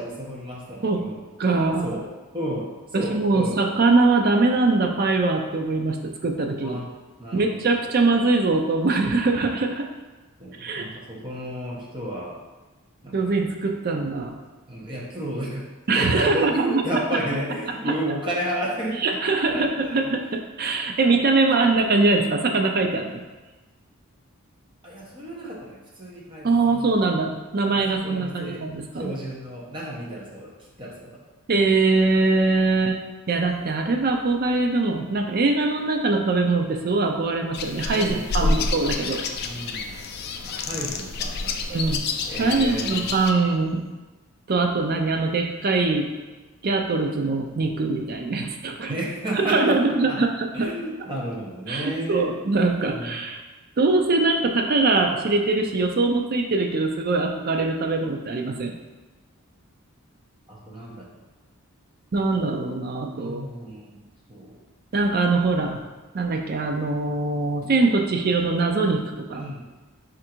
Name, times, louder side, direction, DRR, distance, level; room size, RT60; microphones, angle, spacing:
voice 1, 0.0-1.2 1.8-2.1 2.3-3.6 6.6-6.9 7.2-7.8 9.3-9.5 10.4-12.4 13.0-13.4 13.6-13.8 14.7-15.7 15.9-19.2 19.5-20.0 24.8-27.1 27.7-28.6 28.9-30.5 30.8-31.2 37.9-39.1 39.4-40.0 40.4-41.9 42.3-43.1 48.9-50.2 50.5-52.3 52.9-53.2 60.5-61.1 63.1-64.0 64.3-64.5 69.3-69.6, right 1 dB, 20° right, -5 dB, 0.9 m, -32 dB
voice 2, 1.4-1.9 2.9-6.8 7.3-9.9 10.6-10.9 13.1-14.4 15.9-16.8 17.8-17.9 19.0-23.2 26.4-29.1 31.5-33.0 33.3-39.2 41.7-42.0 42.4-43.8 44.5-46.1 46.6-49.0 49.4-50.7 51.7-53.4 53.8-58.7 62.1-63.4 64.9-65.8 66.1-69.4, right 3 dB, 45° right, 3 dB, 0.4 m, -22 dB
sound 1, 37.5-43.3, left 3 dB, 45° left, 0.3 m, -28 dB
4.4 x 2.5 x 4.4 m, 1.2 s
head